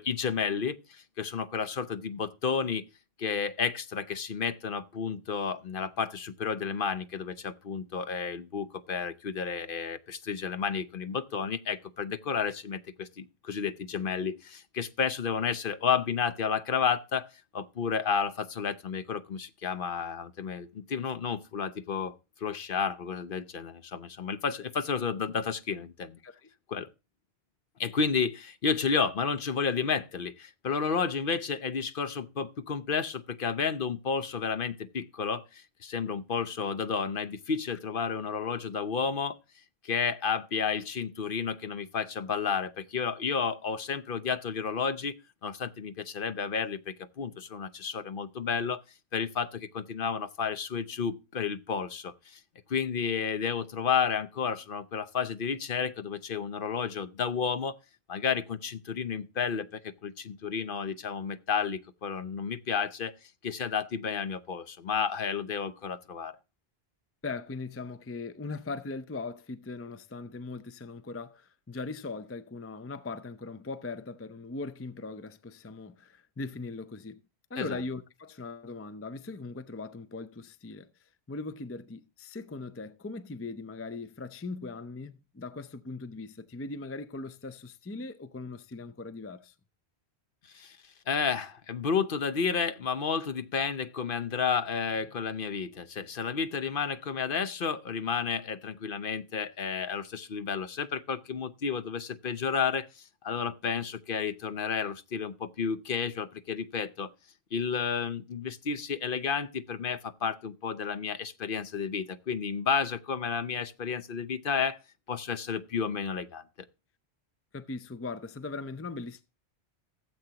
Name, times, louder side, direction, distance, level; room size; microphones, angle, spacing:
voice 1, 0.0-2.8 3.2-22.1 22.4-26.2 26.7-26.9 27.8-39.4 39.8-45.1 45.4-48.8 49.1-52.4 52.7-57.7 58.1-63.1 63.4-66.4 77.6-77.8 90.5-90.8 91.1-107.1 107.5-114.8 115.1-116.4, left 6 dB, 60° left, 0.9 m, -31 dB
voice 2, 67.2-77.2 77.5-89.5 117.5-119.2, left 3 dB, 20° left, 0.4 m, -40 dB
16.5 x 7.9 x 2.9 m
omnidirectional pair, 1.1 m